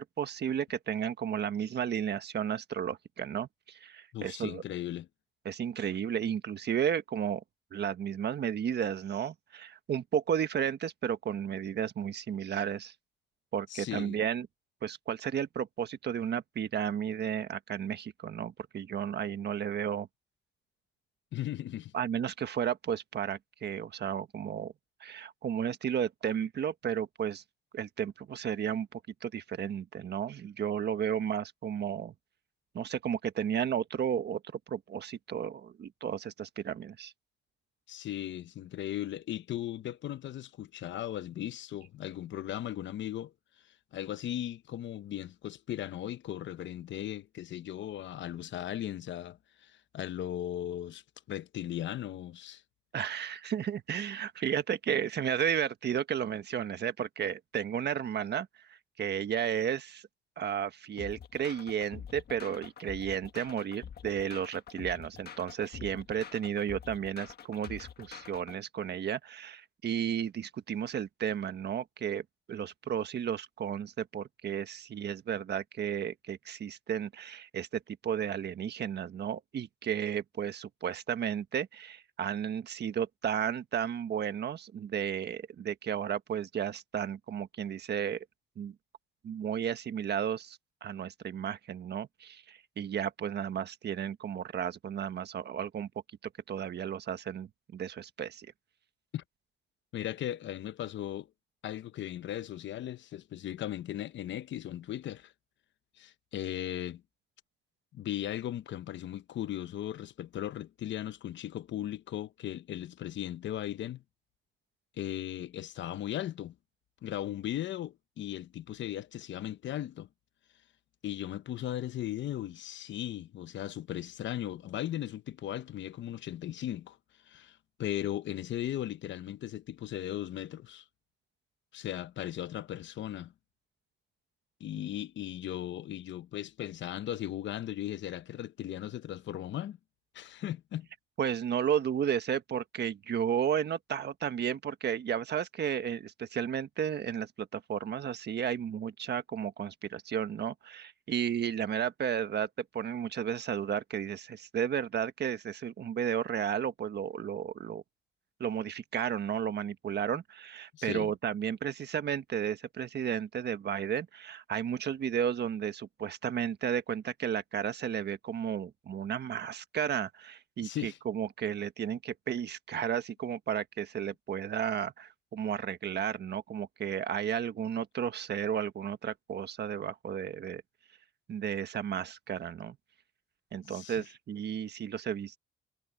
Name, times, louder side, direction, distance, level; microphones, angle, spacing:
voice 1, 0.0-4.6 5.4-7.4 7.7-12.9 13.5-14.5 14.8-20.1 21.9-24.7 25.0-27.4 27.7-32.1 32.7-34.4 34.7-37.1 52.9-60.0 60.4-88.2 88.6-88.7 89.2-95.9 96.5-98.5 141.2-152.5 152.7-157.8 158.4-180.6 181.3-182.8 183.5-185.4, right 9 dB, 55° right, 1.4 m, -33 dB
voice 2, 4.1-5.1 13.7-14.2 21.3-21.9 37.9-43.3 43.9-51.0 51.3-52.6 99.1-99.2 99.9-101.3 101.6-105.3 106.0-107.0 107.9-114.0 115.0-116.5 117.0-120.1 121.0-127.0 127.2-130.8 131.7-133.3 134.6-139.8 140.1-140.9 160.7-161.1 170.6-171.0 183.6-184.0, left 12 dB, 70° left, 0.9 m, -37 dB
sound 1, 61.0-68.6, left 8 dB, 50° left, 1.5 m, -46 dB
cardioid pair, 90°, 20 cm